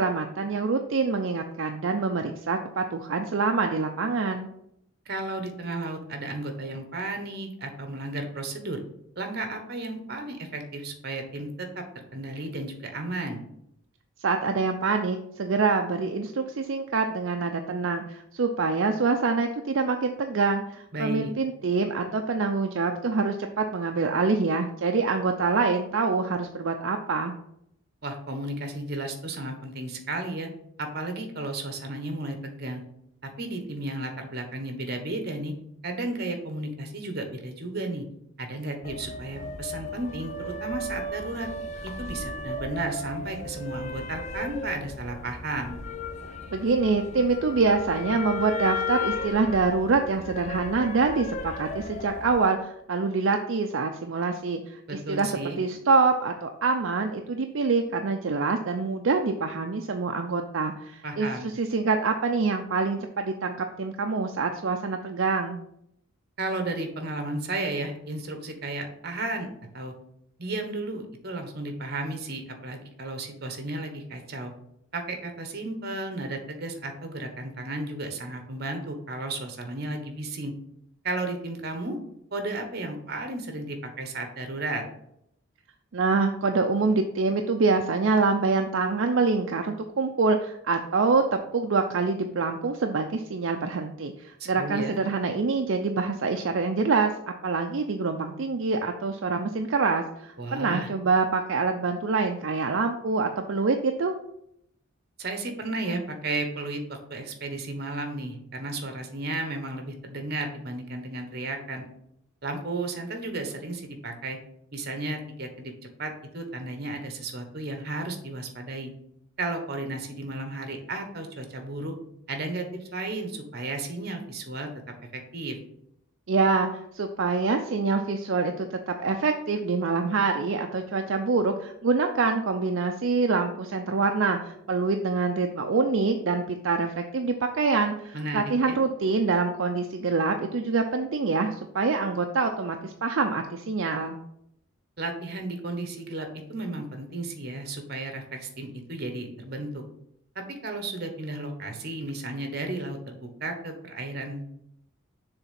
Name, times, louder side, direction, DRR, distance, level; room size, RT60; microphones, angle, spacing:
voice 1, 0.0-4.5 14.2-27.3 46.5-55.3 55.6-65.6 85.9-104.1 126.3-144.2, right 4 dB, 65° right, 4 dB, 0.5 m, -25 dB
voice 2, 5.1-8.8 9.1-13.4 20.9-21.3 28.0-30.5 30.8-32.8 33.2-35.5 35.8-38.0 38.4-41.5 41.8-45.8 54.9-55.6 61.0-61.5 66.4-69.5 69.7-69.9 70.4-74.5 74.9-80.5 81.0-82.0 82.3-84.8 94.4-95.0 100.4-100.9 105.2-111.8 112.4-114.4 114.7-115.7 116.0-118.9 119.4-121.9 122.3-125.6 138.1-138.8 145.0-149.8 150.3-154.7, right 2 dB, 50° right, 5 dB, 1.1 m, -33 dB
sound 1, 38.8-52.4, left 3 dB, 35° left, 0.6 m, -35 dB
6.8 x 3.6 x 5.8 m, 0.76 s
head